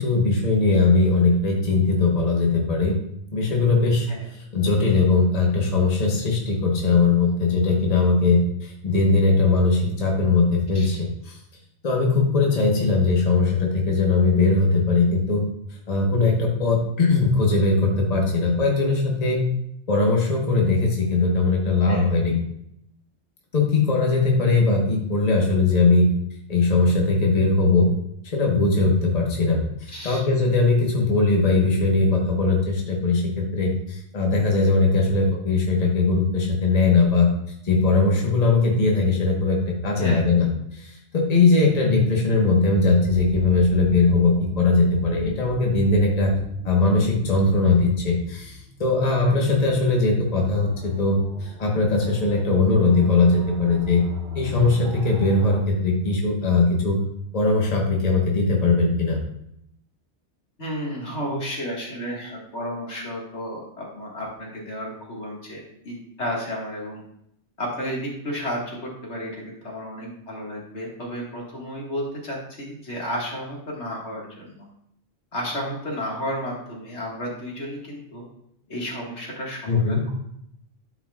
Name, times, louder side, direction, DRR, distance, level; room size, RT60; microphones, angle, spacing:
voice 1, 0.0-2.9 3.3-4.1 4.5-11.4 11.8-15.4 15.9-19.4 19.9-22.3 23.5-26.1 26.5-27.9 28.2-37.3 37.6-46.4 46.6-54.0 54.3-57.0 57.3-59.2 79.7-80.0, left 3 dB, 35° left, -1 dB, 1.2 m, -20 dB
voice 2, 29.9-30.2 40.0-40.2 49.0-49.5 60.6-67.0 67.6-74.6 75.3-78.3 78.7-80.1, equal, 75° left, -3 dB, 2.1 m, -32 dB
sound 1, 43.1-55.7, left 3 dB, 70° right, 1.1 m, -39 dB
11.0 x 4.8 x 2.3 m, 0.75 s
omnidirectional pair, 1.2 m